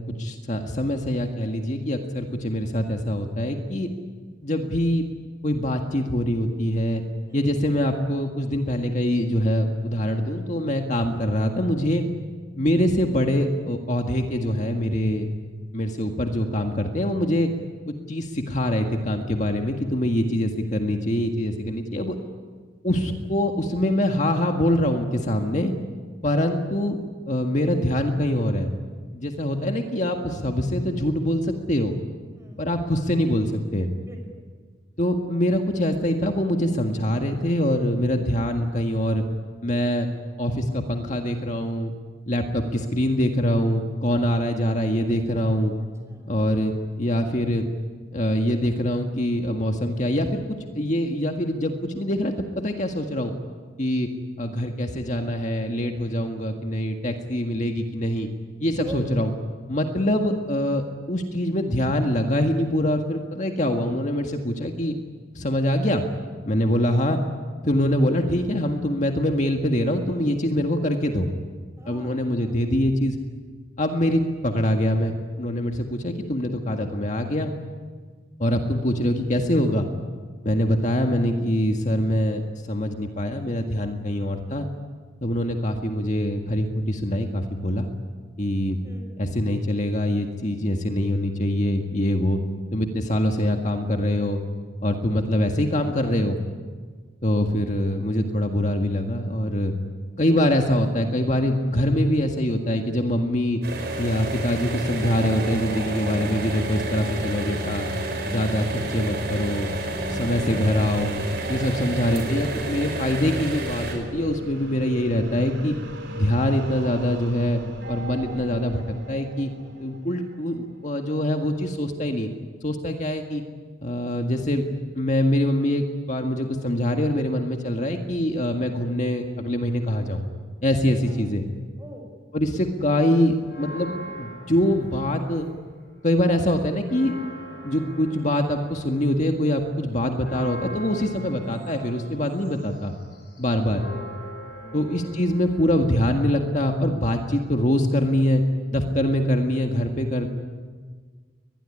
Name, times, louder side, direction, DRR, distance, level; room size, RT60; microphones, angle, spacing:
voice 1, 0.2-3.9 4.4-5.0 5.4-7.0 7.3-12.0 12.6-15.3 15.7-17.5 17.9-22.2 22.8-25.7 26.2-27.0 27.3-28.7 29.1-31.9 32.6-33.9 35.0-39.2 39.6-40.1 40.4-41.9 42.3-45.8 46.3-47.6 48.1-50.4 50.7-53.3 53.8-54.1 54.4-58.3 58.6-59.3 59.7-64.9 65.4-66.0 66.4-67.2 67.6-71.3 71.9-73.2 73.8-77.5 78.4-79.9 80.4-82.4 82.7-84.7 85.2-87.9 88.4-88.8 89.2-92.4 92.7-94.4 94.8-96.4 97.2-99.7 100.2-103.6 104.0-107.9 108.3-109.7 110.1-115.8 116.1-117.6 117.9-119.5 119.8-122.3 122.6-123.4 123.8-124.6 124.9-130.3 130.6-131.4 132.3-135.5 136.0-137.1 137.6-142.9 143.4-143.8 144.7-148.4 148.7-150.3, left 1 dB, 40° left, 4 dB, 1.7 m, -24 dB
voice 2, 7.3-7.6 22.9-23.1 32.4-32.6 34.1-34.4 46.1-46.3 58.8-59.2 71.8-72.6 88.8-89.4 97.8-98.0 131.0-131.2 131.8-132.1 144.5-144.8, equal, 15° right, 4 dB, 5.6 m, -43 dB
sound 1, 103.6-113.9, right 2 dB, 60° right, 6.1 m, -30 dB
sound 2, 104.8-121.0, equal, 75° right, 3.6 m, -38 dB
Church bell, 133.4-135.8 136.2-136.3 136.6-146.7, equal, 65° left, 8.0 m, -42 dB
23.0 x 20.5 x 10.0 m, 1.5 s
head